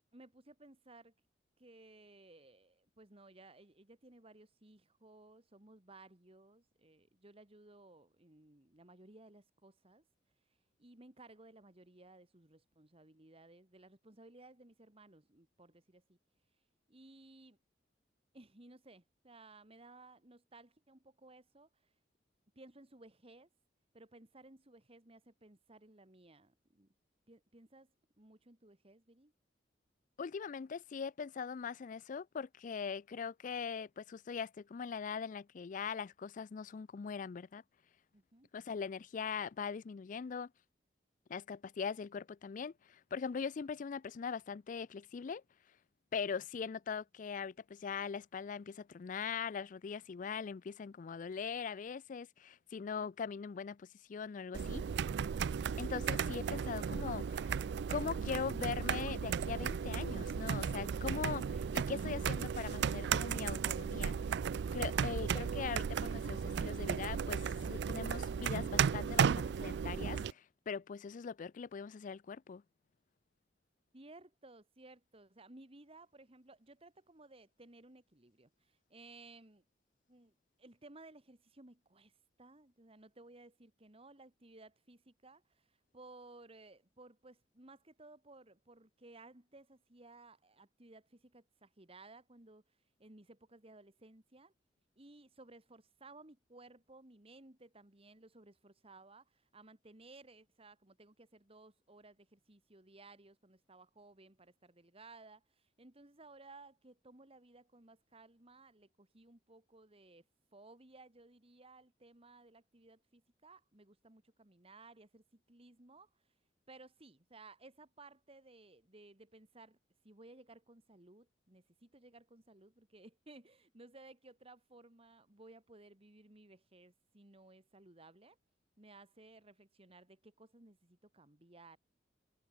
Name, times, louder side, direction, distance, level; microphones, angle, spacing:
voice 1, 0.1-1.1 1.6-10.0 10.8-16.2 16.9-17.6 18.3-21.9 22.6-23.5 23.9-26.9 27.3-29.3 38.1-38.5 73.9-79.6 80.1-80.3 80.6-82.1 82.4-94.5 95.0-110.2 110.5-116.2 116.7-119.8 120.0-128.4 128.8-131.8, right 2 dB, 35° right, 2.2 m, -59 dB
voice 2, 30.2-37.6 38.5-40.5 41.3-45.4 46.1-54.8 55.8-57.5 57.9-64.2 64.7-72.6, left 6 dB, 45° left, 0.4 m, -41 dB
sound 1, 54.5-70.3, right 7 dB, 65° right, 0.4 m, -35 dB
head